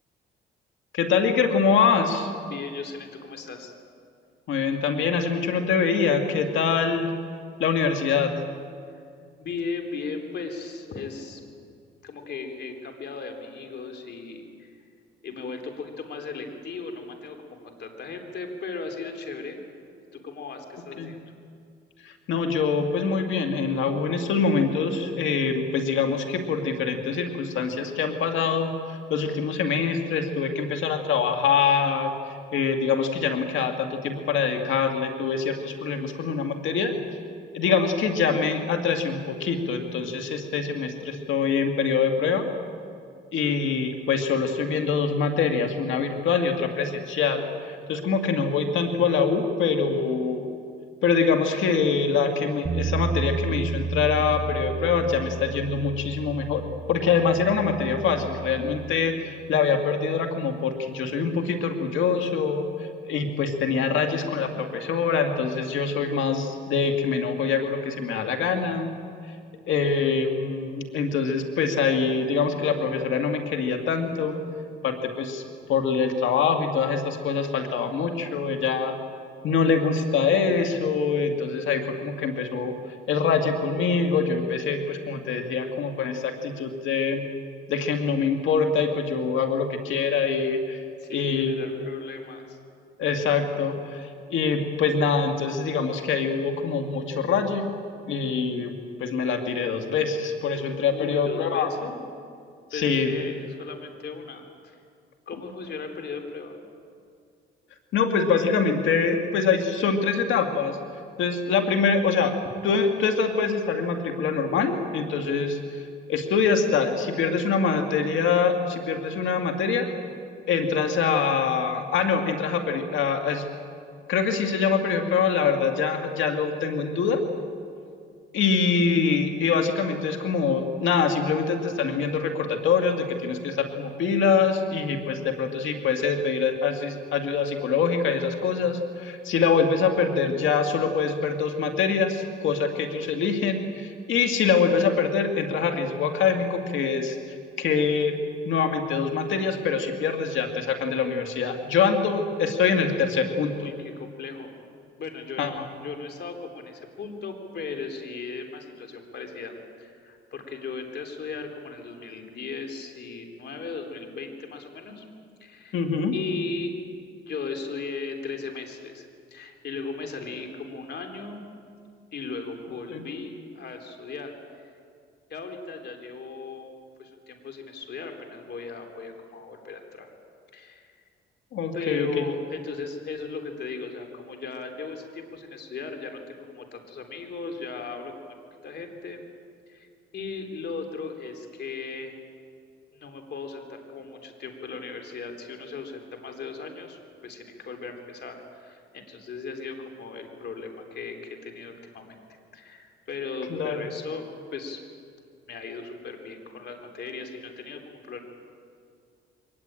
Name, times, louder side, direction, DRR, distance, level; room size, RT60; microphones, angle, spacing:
voice 1, 0.9-2.3 4.5-7.1 7.6-8.3 21.0-21.1 22.3-36.9 37.5-42.4 43.3-50.5 51.0-56.6 56.9-62.7 63.0-68.9 69.7-74.4 74.8-75.4 75.7-78.9 79.4-82.7 83.1-87.3 87.7-90.8 91.1-91.8 93.0-97.7 98.1-98.7 99.0-101.7 102.7-103.1 107.9-110.8 111.2-115.6 116.1-119.9 120.5-123.4 124.1-127.2 128.3-147.2 147.6-148.1 148.4-153.7 155.4-155.5 165.7-166.1 172.9-173.0 181.5-182.1 203.5-203.8, left 5 dB, 80° left, 5 dB, 2.1 m, -24 dB
voice 2, 2.5-3.7 9.4-11.4 12.0-14.7 15.2-19.6 20.1-21.2 43.3-43.6 91.0-92.6 100.9-102.0 102.7-104.8 105.3-106.6 153.5-154.5 155.0-165.0 165.4-165.8 166.1-166.7 167.3-171.4 172.1-174.7 175.3-180.1 180.5-180.9 181.7-188.1 188.6-189.2 189.7-189.9 190.1-192.1 192.9-202.2 202.5-204.3 204.5-204.8 205.5-208.2, left 4 dB, 60° left, 4 dB, 3.6 m, -37 dB
Bass guitar, 52.6-58.9, right 5 dB, 35° right, 1.5 m, -32 dB
23.5 x 19.5 x 8.9 m, 2.2 s
cardioid pair, 90°, 20 cm